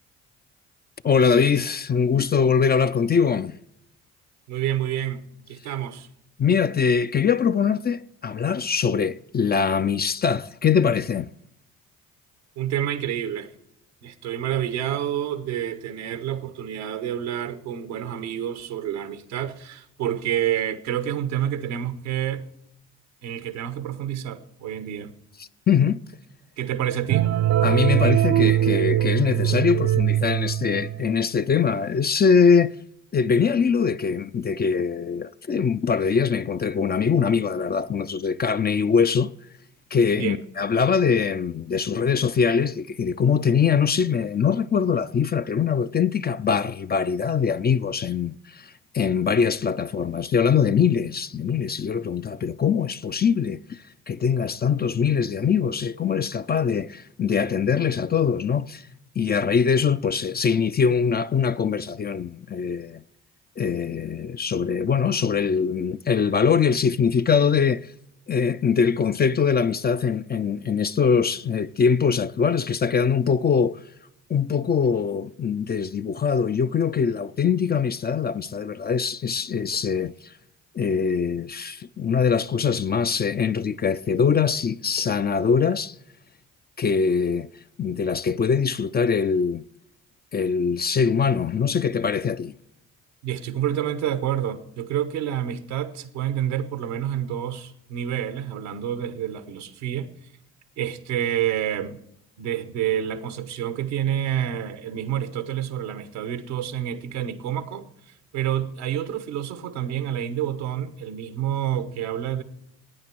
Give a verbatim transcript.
Hola David, un gusto volver a hablar contigo. Muy bien, muy bien. Aquí estamos. Mira, te quería proponerte hablar sobre la amistad. ¿Qué te parece? Un tema increíble. Estoy maravillado de tener la oportunidad de hablar con buenos amigos sobre la amistad, porque creo que es un tema que tenemos que, en el que tenemos que profundizar hoy en día. Ujú. ¿Qué te parece a ti? A mí me parece que, que- que es necesario profundizar en este, en este tema. Es, eh, eh, venía al hilo de que, de que hace un par de días me encontré con un amigo, un amigo de verdad, uno de esos de carne y hueso, que me Bien. hablaba de, de sus redes sociales y, que- y de cómo tenía, no sé, me- no recuerdo la cifra, pero una auténtica barbaridad de amigos en, en varias plataformas. Estoy hablando de miles, de miles. Y yo le preguntaba, ¿pero cómo es posible que tengas tantos miles de amigos? ¿Eh? ¿Cómo eres capaz de de atenderles a todos, ¿no? Y a raíz de eso, pues se, se inició una, una conversación eh, eh, sobre, bueno, sobre el, el valor y el significado de, eh, del concepto de la amistad en, en- en estos eh, tiempos actuales, que está quedando un poco, un poco desdibujado. Yo creo que la auténtica amistad, la amistad de verdad, es, es, es, eh, eh, una de las cosas más eh, enriquecedoras y sanadoras que, de las que puede disfrutar el, el ser humano. No sé qué te parece a ti. Y estoy completamente de acuerdo. Yo creo que la amistad se puede entender por lo menos en dos niveles, hablando desde la filosofía, este, desde la concepción que tiene el mismo Aristóteles sobre la amistad virtuosa en Ética de Nicómaco, pero hay otro filósofo también, Alain de Botton, el mismo que habla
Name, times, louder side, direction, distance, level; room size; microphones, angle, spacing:
voice 1, 1.0-3.6 6.4-11.3 25.7-26.0 27.6-32.8 33.1-39.3 39.9-53.8 54.1-58.9 59.2-63.0 63.6-67.9 68.3-73.8 74.3-80.1 80.7-85.9 86.8-87.5 87.8-89.6 90.3-92.5, left 6 dB, 25° left, 0.4 m, -22 dB
voice 2, 4.5-6.1 12.6-13.5 14.0-22.5 23.2-25.1 26.6-27.3 40.2-40.4 93.2-100.1 100.8-102.0 102.4-112.4, right 10 dB, 80° right, 1.2 m, -28 dB
sound 1, 27.1-31.2, right 12 dB, 45° right, 0.5 m, -21 dB
15.0 x 9.3 x 4.5 m
hypercardioid pair, 50°, 37 cm